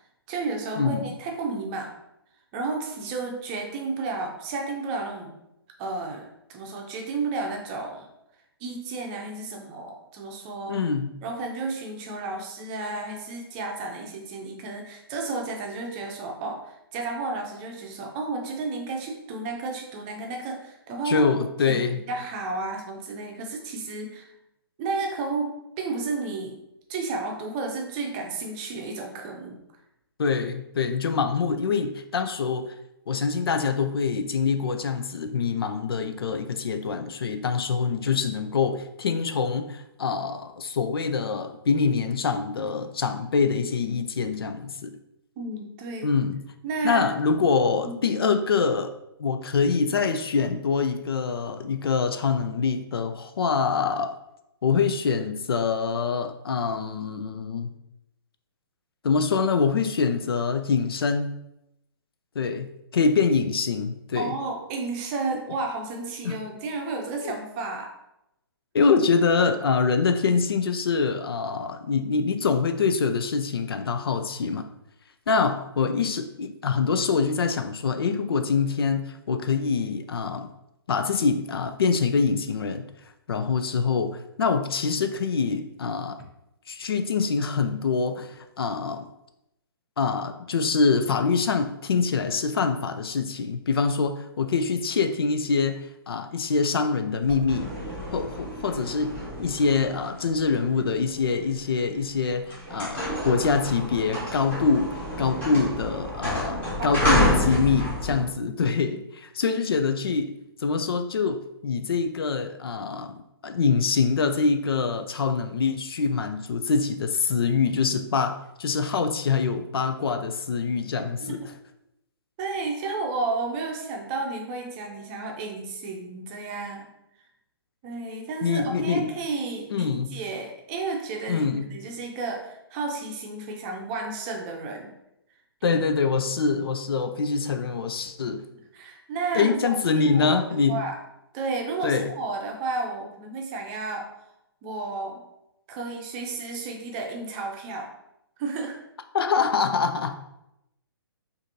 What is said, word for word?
就有时候会有点嗯太过迷茫，然后自己就决定不了，下定不了那种呃怎么说，决定不了那种意见啊，还是什么怎么说，嗯然后可能就寻求老师啊，还是家长的一些建议，可能这个时候家长就会觉得说，哦，家长或者老师就会觉得说，哦，我觉得你应该去读那个，去读那个，那个的话会就比较对。好啊，什么之类的。可是其实那个科目并不是你最想要读或者是最感兴趣的一种科目。对对，你就盲目，因为当时候我相信大家都会经历过这样子迷茫的一个一个阶段，所以当时候你就只能够听从呃所谓的比你年长的长辈的一些意见这样子。嗯，对。嗯，那那如果第嗯二个我可以再选多一个一个超能力的话，我会选择嗯，怎么说呢？我会选择隐身。对，可以变隐形，对，哦，隐身，哇，好神奇哦！竟然会有这个想法。因为我觉得呃，人的天性就是呃，你你你总会对所有的事情感到好奇嘛。那我一时一啊，很多时候我就在想说，诶，如果今天我可以啊、把自己啊、变成一个隐形人，然后之后，那我其实可以啊、去进行很多啊。啊、就是法律上听起来是犯法的事情，比方说，我可以去窃听一些啊、一些商人的秘密，或或或者是一些啊、政治人物的一些一些一些啊、国家级别高度高度的啊、高度的机密这样子，对，所以就觉得去怎么说，就以这个啊。隐形的这一个超能力去满足自己的私欲，就是八，就是好奇还有八卦的私欲这样子。对，就我我没有想到你会讲你想要隐形这样。对，但是 你你 OK 可你，以理嗯解，因为我觉得你可能嗯，就是一个好奇心非常旺盛的人。对对对，我是我是，我必须承认我是。那诶，这样子如果是你呢？我的你话，对，如果是对，我的话，我可能会想要，我可以随时随地的印钞票。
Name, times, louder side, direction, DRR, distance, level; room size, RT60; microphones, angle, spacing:
voice 1, 0.3-1.9 2.5-5.3 5.8-8.0 8.6-10.8 11.2-21.3 21.7-24.3 24.8-26.6 26.9-29.6 45.4-46.1 46.6-47.0 47.8-48.1 64.1-67.9 106.8-107.4 108.1-108.7 121.2-121.4 122.4-126.9 127.8-134.9 135.7-135.8 138.5-140.9 141.3-144.1 144.6-145.2 145.7-147.9 148.4-148.8, right 3 dB, 25° right, 1 dB, 0.6 m, -32 dB
voice 2, 10.7-11.1 21.0-22.0 30.2-32.8 33.1-45.0 46.0-46.4 46.8-48.9 49.2-54.1 54.6-57.7 59.0-61.3 62.4-62.7 62.9-64.3 66.2-66.4 67.2-67.3 68.7-74.7 75.3-80.5 80.9-82.8 83.3-86.2 86.7-89.1 90.0-97.7 98.1-99.1 99.4-110.3 110.6-113.1 113.4-121.5 128.4-129.1 129.7-130.1 131.3-131.6 135.6-138.5 139.3-140.8 141.8-142.1 149.1-150.2, left 5 dB, 65° left, 8 dB, 0.4 m, -25 dB
sound 1, 97.2-101.4 102.0-102.2 102.5-108.3, left 1 dB, 10° left, 1.3 m, -29 dB
4.9 x 2.6 x 2.7 m, 0.85 s
figure-of-eight pair, 130°, 13 cm